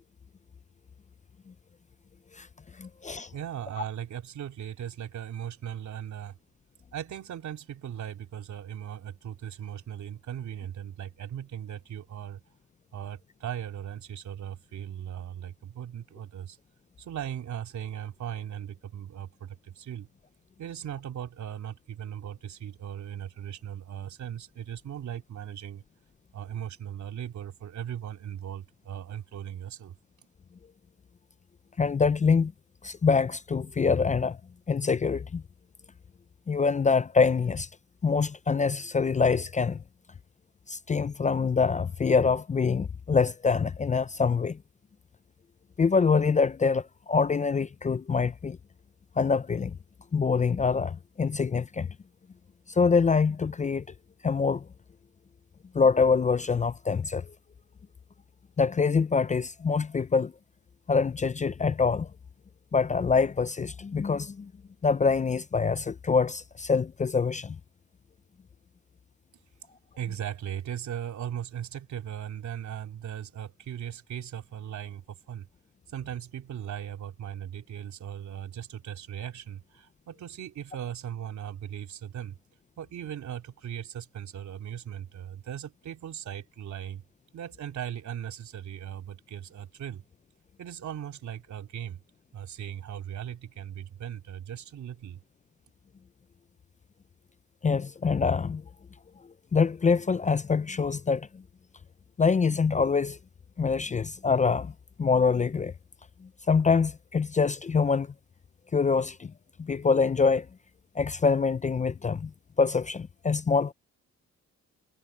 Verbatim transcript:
Yeah, uh, like absolutely, it is like a emotional, and uh, I think sometimes people lie because uh, emo- uh, truth is emotionally inconvenient, and like admitting that you are uh, tired or anxious or uh, feel uh, like a burden to others. So lying, uh, saying I'm fine, and become a protective shield. It is not about, uh, not even about deceit or in a traditional uh, sense. It is more like managing uh, emotional uh, labor for everyone involved, uh, including yourself. And that links back to fear and uh, insecurity. Even the tiniest, most unnecessary lies can stem from the fear of being less than in a, some way. People worry that their ordinary truth might be unappealing, boring, or uh, insignificant. So they like to create a more plottable version of themselves. The crazy part is most people aren't judged at all, but a lie persists because the brain is biased towards self-preservation. Exactly. It is uh, almost instinctive, uh, and then uh, there's a curious case of uh, lying for fun. Sometimes people lie about minor details or uh, just to test reaction, or to see if uh, someone uh, believes them, or even uh, to create suspense or amusement. Uh, there's a playful side to lying that's entirely unnecessary uh, but gives a thrill. It is almost like a game, uh, seeing how reality can be bent uh, just a little. Yes, and uh, that playful aspect shows that lying isn't always malicious or uh, morally grey. Sometimes it's just human curiosity. People enjoy experimenting with um, perception. A small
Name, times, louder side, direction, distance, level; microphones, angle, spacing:
voice 1, 2.8-3.3 31.8-32.5 32.8-34.4 34.7-35.4 36.5-37.7 38.0-39.8 40.7-44.6 45.8-48.6 49.2-49.8 50.1-51.9 52.7-53.8 54.2-54.7 55.7-57.3 58.6-60.3 60.9-62.1 62.7-64.5 64.8-67.6 97.6-98.6 99.5-101.4 102.2-103.2 103.6-104.7 105.0-105.7 106.2-108.1 108.7-109.3 109.6-110.5 111.0-112.3 112.6-113.7, left 5 dB, 25° left, 0.5 m, -25 dB
voice 2, 3.3-6.4 6.9-12.4 12.9-16.6 17.0-20.1 20.6-25.8 26.3-30.0 70.0-75.5 75.9-82.4 82.8-87.0 87.3-90.0 90.6-92.0 92.3-95.2, right 10 dB, 70° right, 3.8 m, -38 dB
cardioid pair, 90°, 30 cm